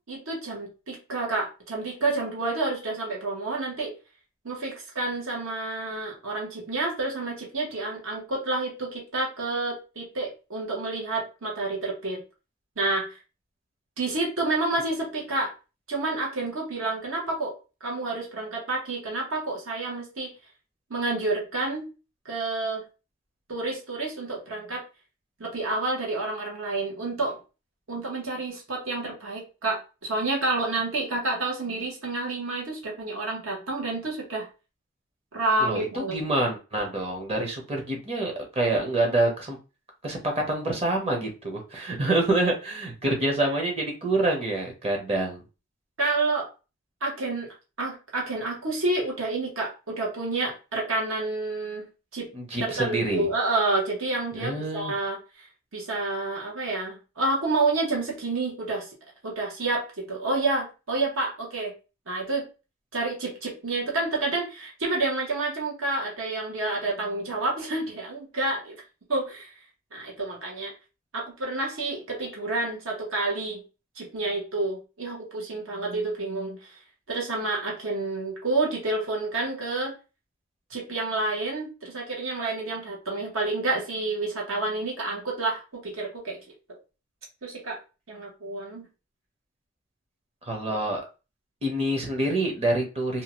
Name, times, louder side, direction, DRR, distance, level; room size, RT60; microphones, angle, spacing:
voice 1, 0.1-3.9 4.4-12.2 12.8-13.2 14.0-15.5 15.9-17.5 17.8-20.3 20.9-21.9 22.2-22.8 23.5-24.8 25.4-27.4 27.9-34.5 35.3-36.2 46.0-46.5 47.0-47.5 47.8-51.8 52.1-52.3 52.6-55.5 55.7-58.9 59.2-61.7 62.1-62.4 62.9-68.8 69.1-69.5 69.9-70.7 71.1-73.6 74.0-76.8 77.1-79.9 80.7-86.4 86.7-86.8 87.4-87.8 88.1-88.8 90.7-90.8, right 2 dB, 75° right, -2 dB, 1.1 m, -29 dB
voice 2, 35.6-39.6 40.0-45.4 52.3-53.3 54.3-54.9 90.4-91.0 91.6-93.2, right 2 dB, 30° right, 1 dB, 0.7 m, -27 dB
2.7 x 2.3 x 2.9 m, 0.31 s
head